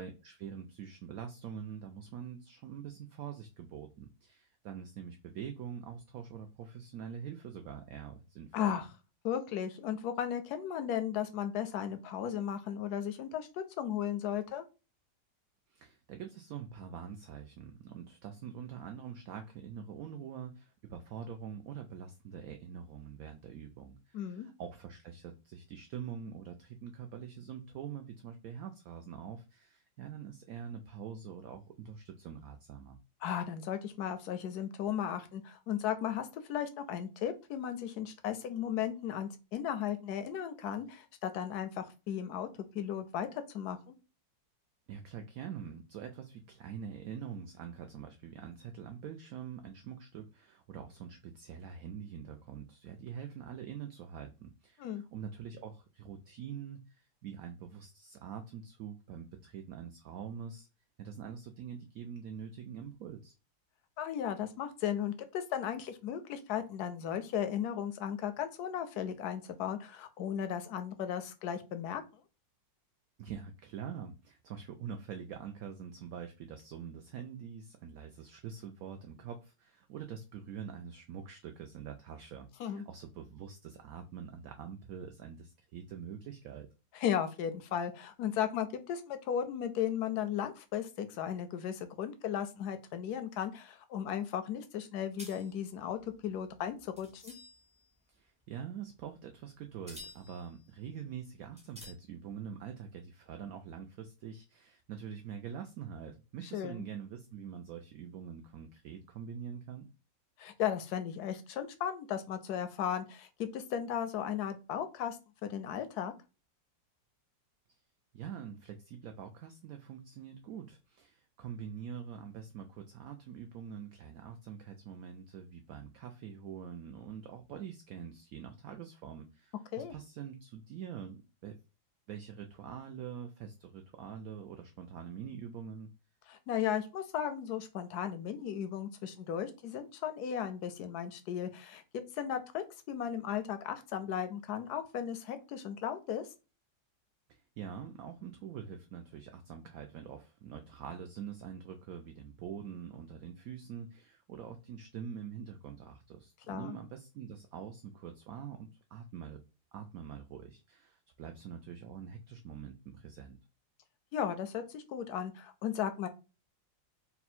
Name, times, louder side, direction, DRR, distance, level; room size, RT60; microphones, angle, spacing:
voice 1, 0.0-8.7 15.7-33.0 44.9-60.7 61.0-63.3 73.2-86.7 98.1-109.9 118.1-129.5 129.9-131.6 132.1-135.9 147.3-159.4 159.7-163.4, right 8 dB, 75° right, 6 dB, 0.8 m, -45 dB
voice 2, 8.5-8.9 9.2-14.6 24.1-24.5 33.2-42.5 42.7-43.9 54.8-55.0 64.0-72.0 82.6-82.8 86.9-97.3 106.5-106.8 110.4-116.1 129.7-129.9 136.3-146.3 156.5-156.8 164.1-166.1, left 9 dB, 70° left, 9 dB, 1.0 m, -36 dB
sound 1, 95.2-97.8 99.2-99.4 99.9-100.6 101.0-101.1 101.6-101.9, left 1 dB, 5° right, 0.7 m, -51 dB
4.1 x 2.2 x 4.2 m, 0.30 s
omnidirectional pair, 2.0 m